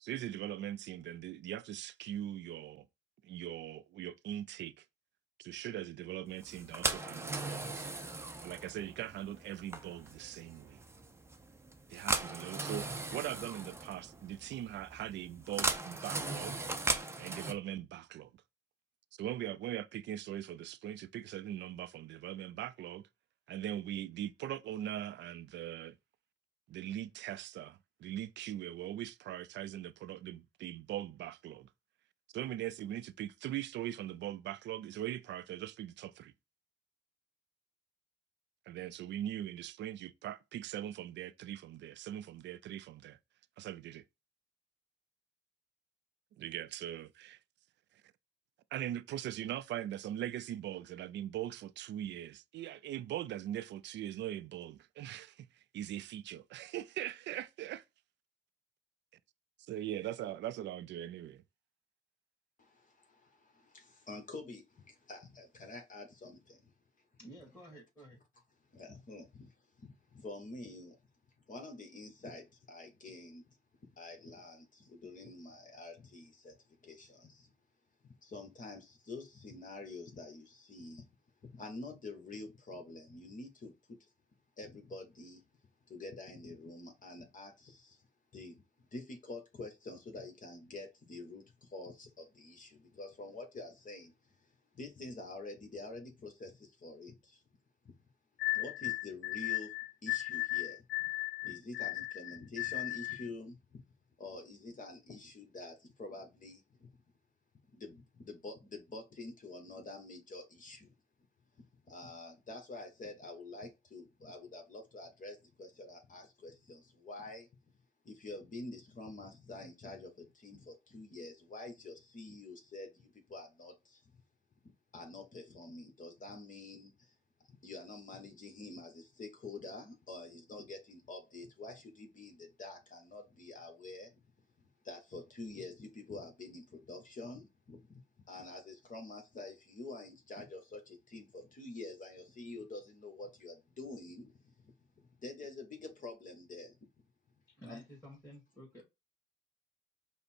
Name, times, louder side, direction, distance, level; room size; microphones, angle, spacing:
voice 1, 0.0-2.9 3.2-4.8 5.4-7.9 8.4-10.8 11.9-16.6 17.2-18.3 19.2-23.0 23.5-26.0 26.7-31.7 32.3-36.3 38.7-43.2 43.6-44.0 46.4-47.4 48.7-55.5 55.7-57.8 59.7-61.4, right 12 dB, 65° right, 0.4 m, -41 dB
sound 1, 6.4-17.5, right 2 dB, 15° right, 0.6 m, -38 dB
voice 2, 62.6-66.7 68.7-71.0 71.5-73.4 73.8-77.5 78.0-81.1 81.4-84.0 84.6-85.4 85.9-88.0 88.3-97.4 97.8-97.9 98.5-99.7 100.0-100.8 101.4-103.8 104.2-106.9 107.7-110.9 111.6-117.5 118.0-124.1 124.6-127.2 127.5-134.2 134.6-138.0 138.3-146.8 147.7-147.8, left 2 dB, 40° left, 1.2 m, -48 dB
voice 3, 67.2-68.2 147.5-148.8, equal, 10° left, 1.9 m, -52 dB
sound 2, 98.4-103.3, left 20 dB, 80° left, 0.5 m, -36 dB
5.3 x 2.1 x 4.3 m
cardioid pair, 90°, 20 cm